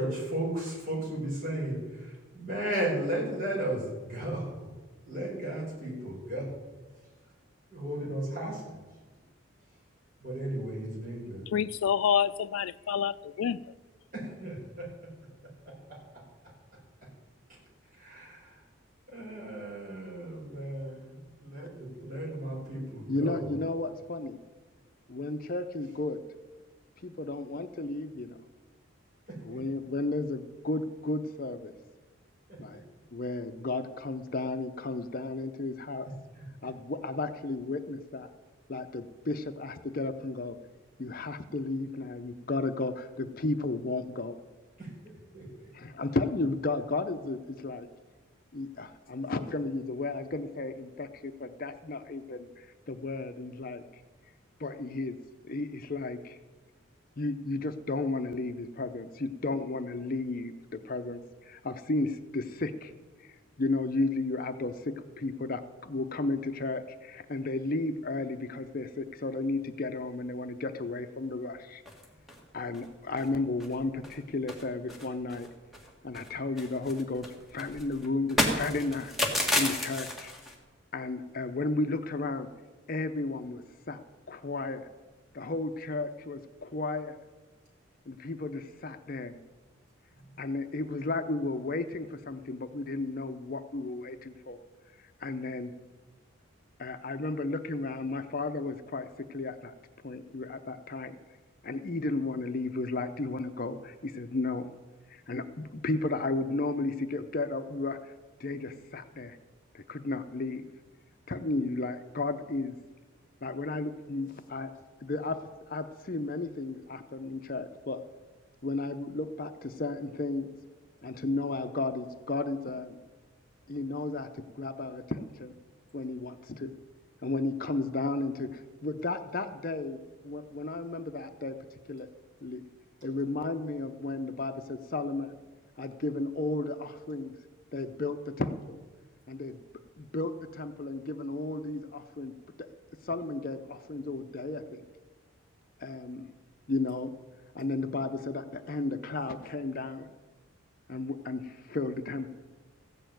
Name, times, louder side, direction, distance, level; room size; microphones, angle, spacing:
voice 1, 0.0-4.7 5.0-6.6 6.9-7.3 7.7-9.0 9.6-9.8 10.2-11.5 14.1-15.1 15.4-16.5 17.0-17.1 17.5-18.7 19.1-23.5 29.3-29.6 32.5-32.8 36.0-36.7 44.8-44.9 45.3-45.7 90.1-90.4, right 1 dB, 40° right, 5.9 m, -36 dB
voice 2, 11.5-13.6, left 8 dB, 80° left, 0.3 m, -27 dB
voice 3, 23.1-24.4 25.1-26.2 27.0-28.4 29.5-31.7 32.6-32.8 33.1-36.1 36.6-38.3 38.7-40.6 41.0-44.4 45.7-47.9 48.5-53.8 54.6-55.2 55.4-56.4 57.2-71.8 72.5-75.5 76.0-79.1 79.5-80.3 80.9-82.5 82.9-84.0 84.3-84.9 85.3-87.2 88.1-89.4 90.4-94.6 95.2-95.7 96.8-99.7 100.0-101.1 101.6-104.7 105.1-108.1 108.4-109.4 109.7-110.7 111.3-112.7 113.4-114.7 115.0-115.4 115.7-118.0 118.6-120.5 121.0-123.0 123.7-124.3 124.6-125.5 125.9-126.7 127.2-130.0 130.2-131.6 131.9-132.1 132.4-132.6 133.0-135.4 135.8-137.3 137.7-138.8 139.3-139.6 140.0-142.3 142.6-142.7 143.0-144.8 145.8-146.3 146.7-147.1 147.5-150.1 150.9-152.3, left 2 dB, 45° left, 0.6 m, -33 dB
sound 1, 71.9-72.4 72.7-72.9 73.2-73.3 73.6-74.2 74.5-75.9 76.1-80.5, left 1 dB, ahead, 1.8 m, -32 dB
15.0 x 6.8 x 9.2 m
head